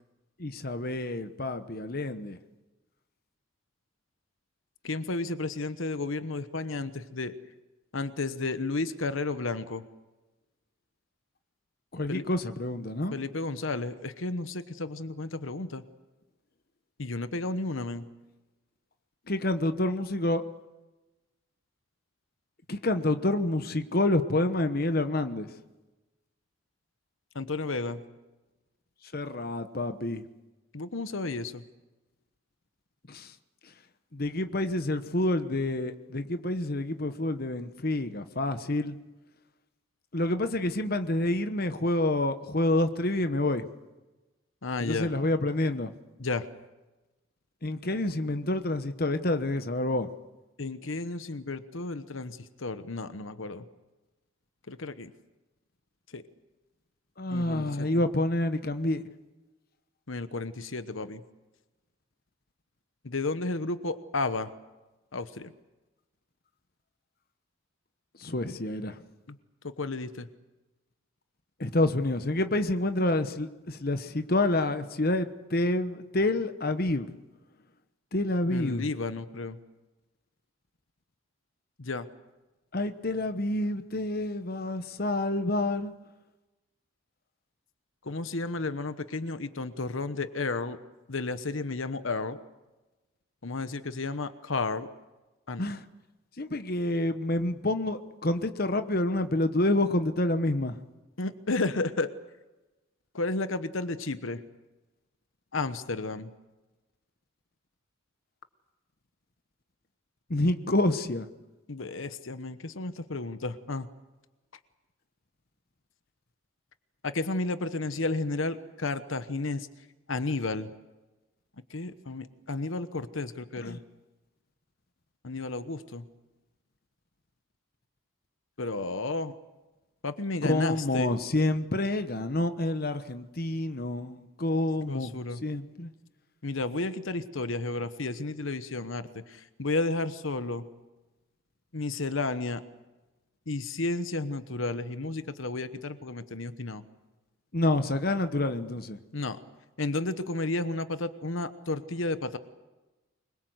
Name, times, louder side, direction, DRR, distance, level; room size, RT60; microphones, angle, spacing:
voice 1, 0.4-2.4 11.9-13.2 19.3-20.4 22.7-25.5 29.1-30.2 33.1-33.3 34.1-38.9 40.1-43.7 44.8-45.9 47.6-50.1 57.2-59.0 68.2-69.0 71.6-77.1 78.1-78.9 82.7-85.9 95.6-95.8 96.4-100.8 110.3-111.3 123.6-123.8 130.4-135.9 147.5-149.0, left 1 dB, 45° left, 9 dB, 1.1 m, -28 dB
voice 2, 4.8-7.3 7.9-9.8 12.1-12.2 13.1-15.8 17.0-18.1 27.3-28.0 30.7-31.6 44.6-45.1 46.2-46.5 50.6-53.7 54.7-55.1 56.1-56.2 57.3-58.0 60.1-61.2 63.0-64.5 65.1-65.5 69.3-69.4 69.6-70.3 78.5-79.6 81.8-82.1 88.0-90.8 91.1-92.4 93.4-94.9 95.5-95.7 101.2-102.1 103.1-104.4 105.5-106.3 111.7-113.9 117.0-119.7 120.1-120.7 121.7-123.8 125.2-126.0 128.6-129.3 130.0-131.1 134.9-135.4 136.4-140.6 141.7-142.6 143.5-146.8 149.1-149.4 149.8-152.4, left 3 dB, 70° left, 12 dB, 1.1 m, -32 dB
24.5 x 22.5 x 8.0 m, 1.1 s
head